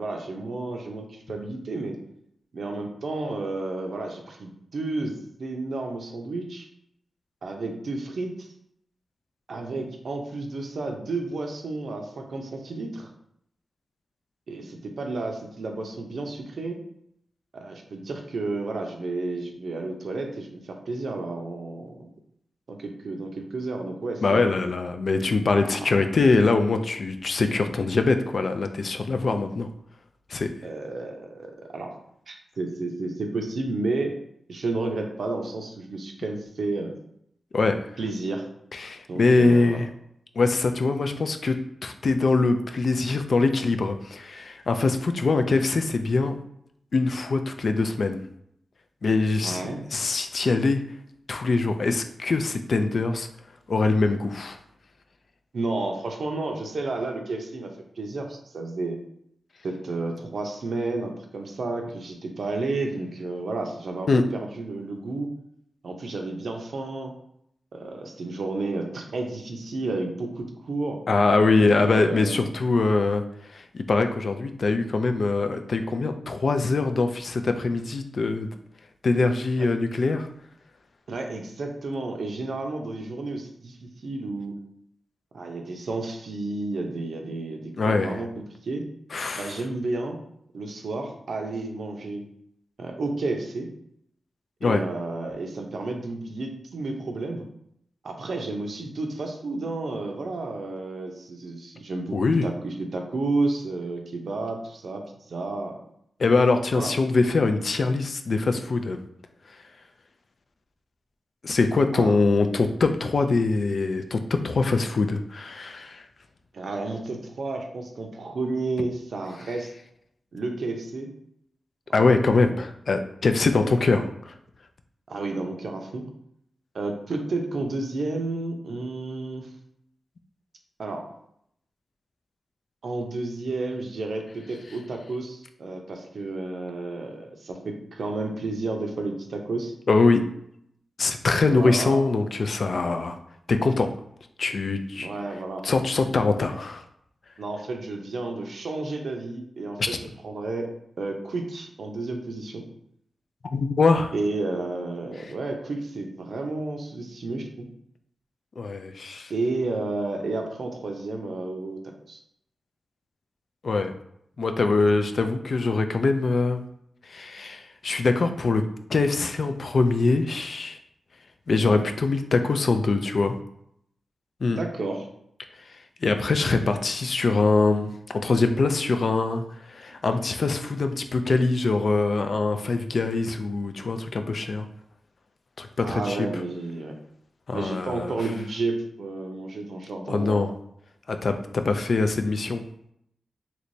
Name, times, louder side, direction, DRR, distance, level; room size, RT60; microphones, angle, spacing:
voice 1, 0.0-2.0 2.5-6.7 7.4-8.5 9.5-13.1 14.5-16.8 17.5-22.0 22.7-24.4 25.5-25.9 30.6-32.0 32.3-34.2 34.5-37.0 38.0-38.5 39.1-39.8 49.4-49.8 55.5-59.0 59.6-65.3 65.8-67.1 67.7-71.0 71.6-72.5 79.6-79.7 81.1-84.6 85.3-88.3 88.6-88.8 89.4-90.2 90.5-92.2 92.8-93.7 94.6-97.5 98.0-105.7 106.7-106.9 111.9-112.2 116.5-119.7 120.3-121.1 121.9-122.2 123.7-123.8 125.1-126.0 126.7-129.5 130.8-131.0 132.8-139.7 141.3-142.0 145.0-145.6 147.4-150.0 150.2-150.7 151.0-152.6 154.1-157.7 159.3-162.2 171.6-171.8 174.6-175.1 185.8-187.0 187.5-190.5, right 3 dB, 70° right, 3 dB, 0.5 m, -31 dB
voice 2, 24.2-29.7 30.3-30.5 37.5-37.8 38.7-39.9 40.4-41.6 41.8-46.4 46.9-48.2 49.0-49.6 49.9-50.8 51.3-53.3 53.7-54.6 64.1-64.2 71.1-73.2 73.5-78.5 79.0-80.3 87.8-88.2 89.1-89.6 94.6-94.8 102.1-102.4 106.2-109.0 111.4-116.0 121.9-124.3 139.9-140.2 141.0-143.2 143.5-143.9 144.4-145.1 145.6-146.8 149.8-149.9 153.5-154.1 158.6-159.3 163.6-163.9 164.4-166.7 167.1-168.6 168.9-170.8 171.5-173.3 174.4-174.6 176.0-177.9 178.2-179.4 179.7-184.7 185.6-186.3 187.5-188.1 190.1-190.5 191.1-192.6, left 3 dB, 60° left, 7 dB, 0.3 m, -23 dB
3.2 x 2.9 x 2.6 m, 0.73 s
wide cardioid pair, 90°, 0 cm